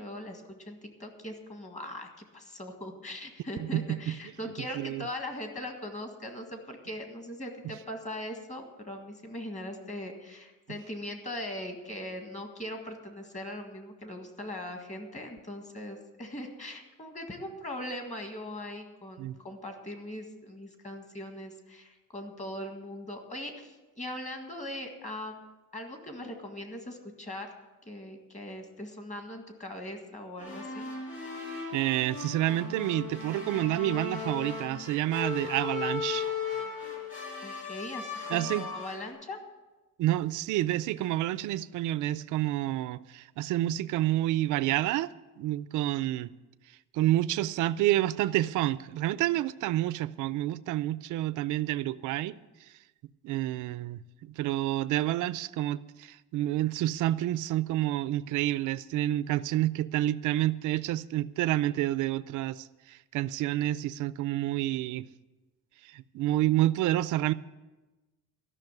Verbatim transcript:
luego la escucho en TikTok y es como, ah, ¿qué pasó? No quiero que Sí. toda la gente la conozca, no sé por qué, no sé si a ti te pasa eso, pero a mí sí me genera este sentimiento de que no quiero pertenecer a lo mismo que le gusta a la gente, entonces como que tengo un problema yo ahí con Sí. compartir mis, mis canciones con todo el mundo. Oye, y hablando de am, algo que me recomiendes escuchar, que, que esté sonando en tu cabeza o algo así. Eh, sinceramente, mi, te puedo recomendar mi banda favorita. Se llama The Avalanche. Ok, así como Hacen, avalancha. no, sí, de, sí, como Avalanche en español. Es como hacen música muy variada, mm, con, con mucho sample y bastante funk. Realmente a mí me gusta mucho el funk. Me gusta mucho también Jamiroquai. Eh, pero The Avalanche, como t- mm, sus samplings son como increíbles. Tienen canciones que están literalmente hechas enteramente de otras canciones y son como muy, muy, muy poderosas.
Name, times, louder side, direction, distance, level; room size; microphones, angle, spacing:
voice 1, 0.0-2.1 2.3-25.4 25.7-27.5 27.8-30.9 37.4-39.4, left 1 dB, 20° left, 1.7 m, -40 dB
voice 2, 3.6-4.1 4.4-5.0 19.2-19.4 31.7-36.3 38.3-38.7 40.0-46.3 46.9-52.7 53.2-65.1 65.8-67.3, right 14 dB, 65° right, 0.5 m, -29 dB
sound 1, 30.4-39.1, left 5 dB, 35° left, 5.6 m, -37 dB
13.0 x 6.2 x 9.0 m
cardioid pair, 145°, 34 cm